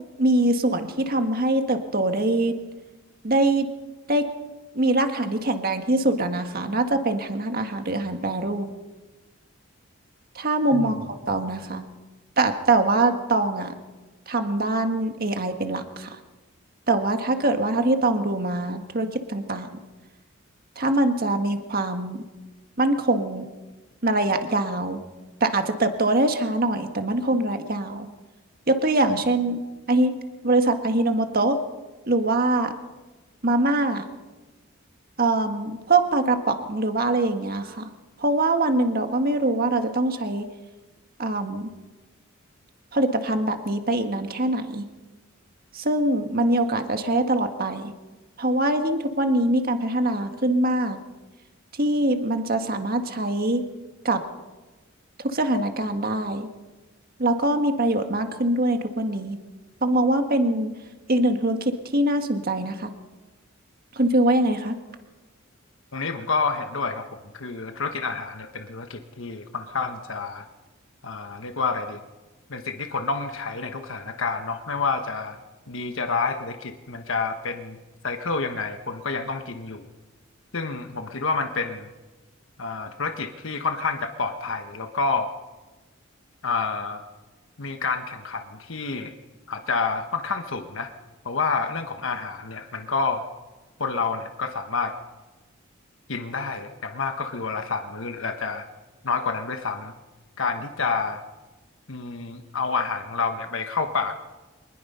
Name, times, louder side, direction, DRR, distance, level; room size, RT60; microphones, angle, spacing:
voice 1, 0.2-2.5 3.2-3.7 4.1-4.2 4.7-8.7 10.4-11.8 12.4-13.7 14.3-16.2 16.9-19.7 20.8-22.2 22.8-23.5 24.0-25.0 25.4-28.1 28.7-29.6 29.9-30.1 30.4-31.6 32.1-32.7 33.4-34.1 35.2-37.9 38.2-40.5 41.2-41.7 42.9-44.9 45.7-47.9 48.4-51.0 51.8-53.7 54.1-54.2 55.2-56.5 57.2-59.4 59.8-60.7 61.1-62.9 64.0-64.7, right 2 dB, 45° right, 6 dB, 1.7 m, -23 dB
voice 2, 10.7-11.1 65.9-67.1 67.3-70.4 71.0-72.0 72.5-75.4 75.7-77.8 78.0-79.9 80.5-81.9 82.6-85.3 86.4-87.0 87.6-89.1 89.5-90.9 91.2-93.2 93.8-94.9 96.1-98.7 99.0-99.9 100.4-101.2 101.9-104.1, left 4 dB, 70° left, 6 dB, 1.2 m, -28 dB
25.0 x 20.0 x 5.6 m, 1.2 s
head